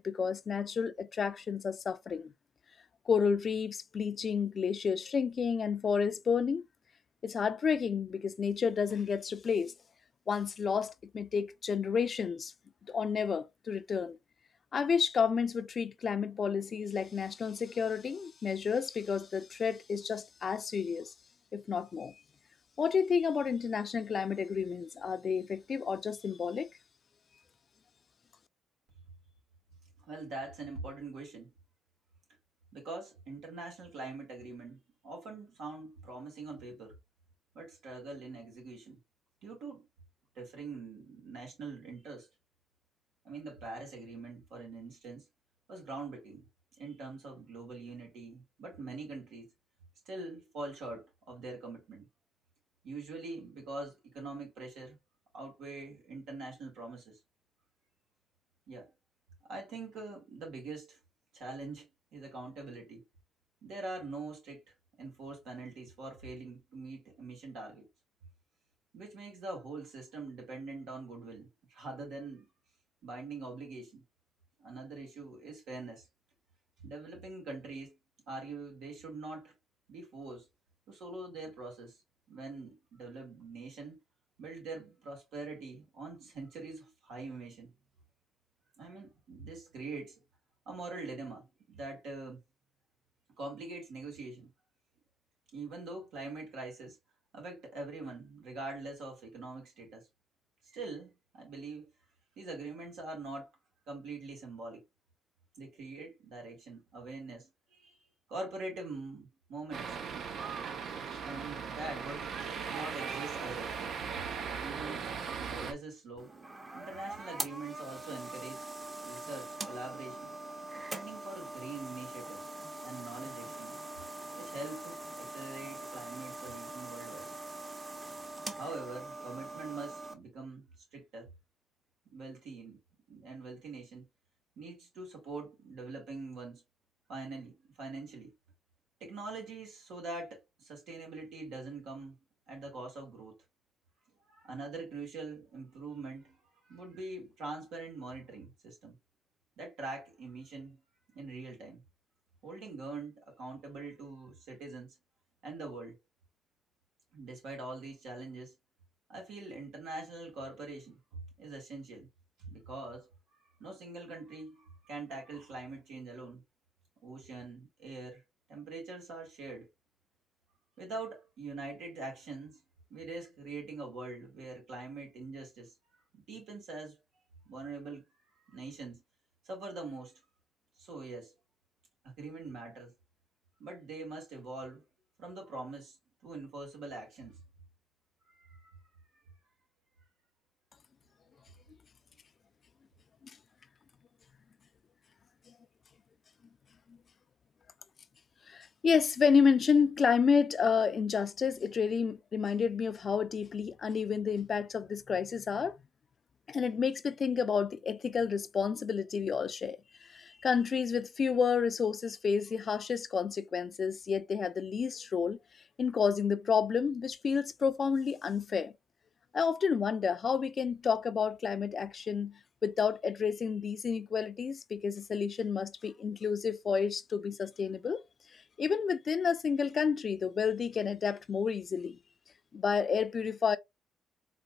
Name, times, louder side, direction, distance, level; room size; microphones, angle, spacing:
voice 1, 0.0-2.3 3.1-6.6 7.2-9.7 10.3-12.5 12.9-14.2 14.7-21.1 21.5-22.1 22.8-26.7 198.5-205.8 206.5-215.4 215.8-218.7 219.3-228.0 228.3-232.0 232.5-233.6, left 6 dB, 45° left, 0.4 m, -30 dB
voice 2, 30.0-31.5 32.7-36.9 37.5-39.0 39.4-39.8 40.3-42.3 43.2-45.3 45.7-46.5 46.8-49.5 50.0-52.1 52.8-55.0 55.3-57.2 58.7-58.9 59.5-61.0 61.3-63.0 63.6-67.9 68.9-72.5 73.0-74.0 74.6-76.1 76.8-77.9 78.3-79.5 79.9-80.5 80.9-82.0 82.3-84.0 84.4-87.7 88.8-90.2 90.6-92.4 93.4-94.5 95.5-97.0 97.3-100.1 100.6-101.9 102.4-103.5 103.9-104.8 105.6-108.0 108.3-110.0 111.2-112.3 112.6-113.9 114.6-115.1 115.5-116.3 116.7-118.7 119.0-120.3 120.9-122.4 122.8-123.8 124.3-127.3 128.5-130.7 130.9-131.3 132.0-132.8 133.1-134.1 134.6-136.6 137.1-138.3 139.0-142.1 142.5-143.4 144.3-146.4 146.6-149.0 149.6-150.8 151.1-151.8 152.4-155.0 155.4-156.0 157.1-158.5 159.1-162.1 162.5-163.1 163.6-166.4 167.0-168.2 168.5-169.7 170.8-172.6 172.9-175.7 176.1-177.0 177.4-178.0 178.4-179.0 179.4-180.2 180.8-181.3 182.0-182.9 183.6-184.9 185.2-186.0 186.2-187.4 188.3-188.8, right 3 dB, 85° right, 1.8 m, -44 dB
sound 1, 109.7-115.7, right 6 dB, 65° right, 0.6 m, -38 dB
sound 2, 116.2-130.1, right 2 dB, 25° right, 0.7 m, -43 dB
4.1 x 2.5 x 2.3 m
cardioid pair, 90°, 0 cm